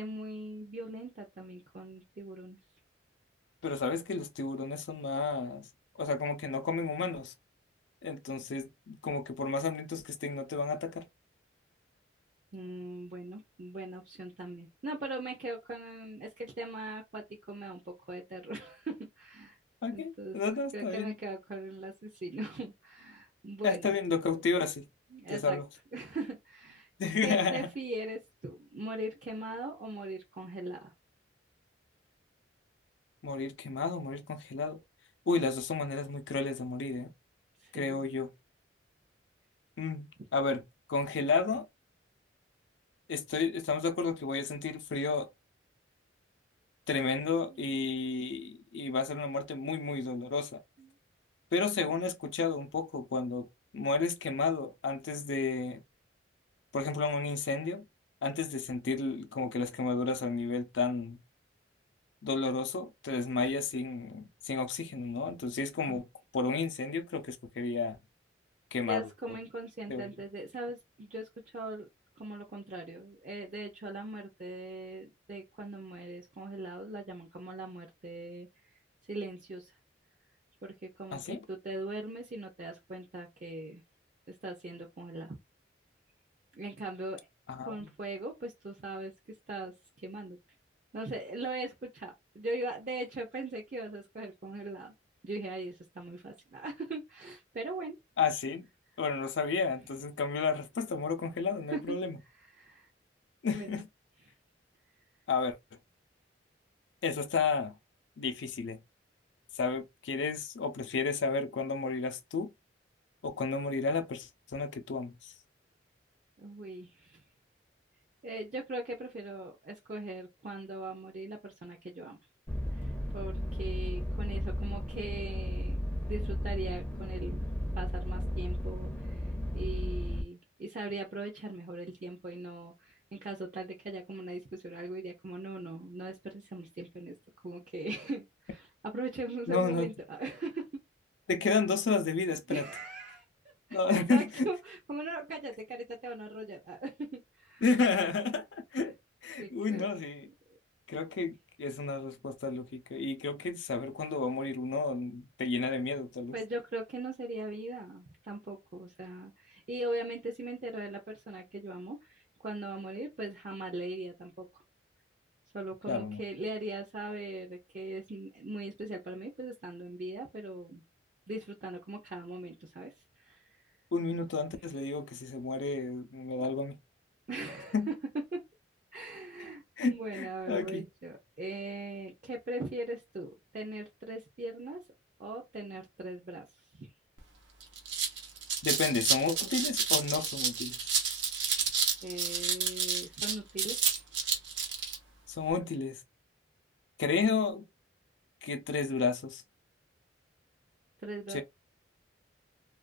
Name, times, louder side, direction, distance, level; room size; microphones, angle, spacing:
voice 1, 0.0-2.6 12.5-19.5 19.9-20.4 20.7-23.9 25.1-25.6 25.9-26.9 27.2-30.9 37.6-38.1 47.5-47.7 50.8-50.9 65.9-66.0 68.9-71.9 72.2-78.5 79.1-79.7 80.6-83.8 84.3-85.4 86.5-87.3 87.6-89.1 89.5-89.7 90.0-90.4 90.9-94.9 95.2-98.0 101.7-102.0 102.4-102.9 103.5-103.8 116.4-117.2 118.2-122.2 122.7-125.8 126.1-137.2 137.4-140.7 142.3-143.2 143.7-147.6 149.4-149.9 156.3-164.6 165.5-170.8 171.3-172.9 173.2-173.4 177.3-178.4 178.9-184.8 185.2-186.5 186.8-186.9 192.0-193.8 201.0-201.4, right 2 dB, 45° right, 0.5 m, -40 dB
voice 2, 3.6-5.7 6.0-7.3 8.0-11.1 19.8-21.1 23.6-24.9 25.3-25.6 27.0-27.7 33.2-34.8 35.3-37.1 37.7-38.3 39.8-40.6 40.9-41.7 43.1-45.3 46.9-50.6 51.5-53.5 53.7-55.8 56.7-57.8 58.2-61.2 62.2-66.1 66.3-68.0 68.7-69.1 69.9-70.1 81.1-81.4 87.5-87.8 98.2-98.7 99.0-102.2 103.4-103.9 105.3-105.6 107.0-107.7 108.2-108.8 109.6-112.5 113.2-115.3 139.5-139.9 141.3-142.7 143.7-144.5 147.6-148.9 149.2-150.3 150.9-156.3 165.9-166.2 173.9-176.8 177.7-177.9 179.8-180.9 188.6-190.8 195.3-196.0 197.0-197.6 198.4-199.4 201.3-201.4, left 4 dB, 80° left, 0.5 m, -32 dB
sound 1, 122.5-130.2, equal, 10° left, 0.4 m, -34 dB
sound 2, 187.2-187.3 187.6-195.0, right 6 dB, 80° right, 0.7 m, -30 dB
2.4 x 2.2 x 2.4 m
head